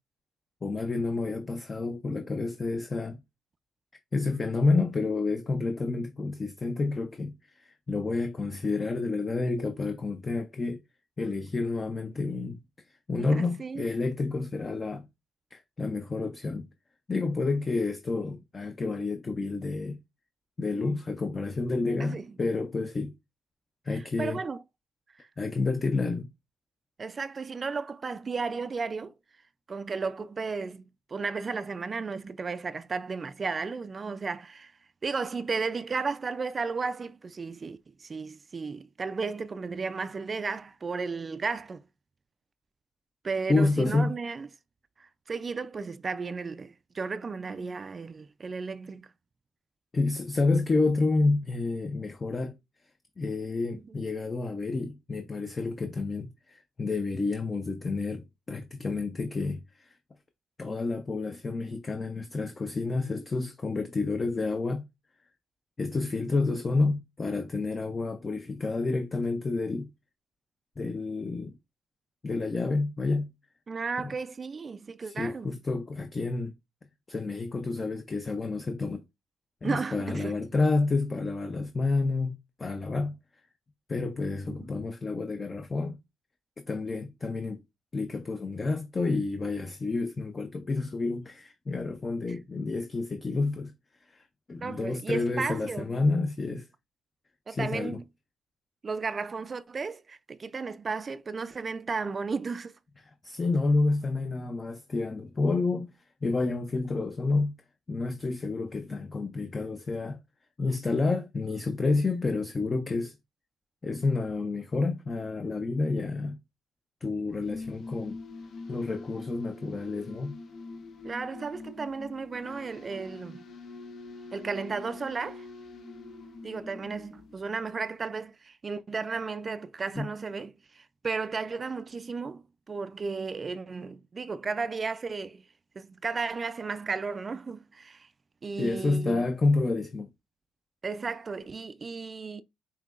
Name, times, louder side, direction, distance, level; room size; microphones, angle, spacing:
voice 1, 0.6-3.2 4.1-10.8 11.2-12.6 13.1-15.1 15.5-16.7 17.1-20.0 20.6-23.1 23.9-24.4 25.4-26.3 43.5-44.2 49.9-52.6 53.2-59.9 60.6-64.8 65.8-69.9 70.8-71.6 72.2-73.3 74.0-74.1 75.0-76.5 77.1-79.0 79.6-83.2 83.9-86.0 86.6-87.6 87.9-93.7 94.1-94.2 94.5-96.7 97.5-98.0 103.2-105.9 106.2-107.6 107.9-110.2 110.6-113.2 113.8-116.4 117.0-118.2 118.7-120.4 130.0-130.1 138.6-140.1, left 3 dB, 30° left, 0.5 m, -29 dB
voice 2, 13.3-13.8 22.0-22.3 23.9-24.6 25.2-25.3 27.0-29.1 29.7-30.8 31.1-34.7 35.0-41.8 43.2-44.5 45.0-49.1 53.7-53.8 73.7-75.5 79.6-80.5 84.5-84.7 94.6-96.0 97.5-98.0 98.8-102.7 121.0-123.4 124.3-125.5 126.4-135.4 135.8-138.1 138.4-139.3 140.8-142.4, right 4 dB, 35° right, 0.3 m, -34 dB
sound 1, 117.3-127.7, left 3 dB, 60° left, 0.9 m, -44 dB
5.7 x 2.8 x 2.4 m
cardioid pair, 90°, 0 cm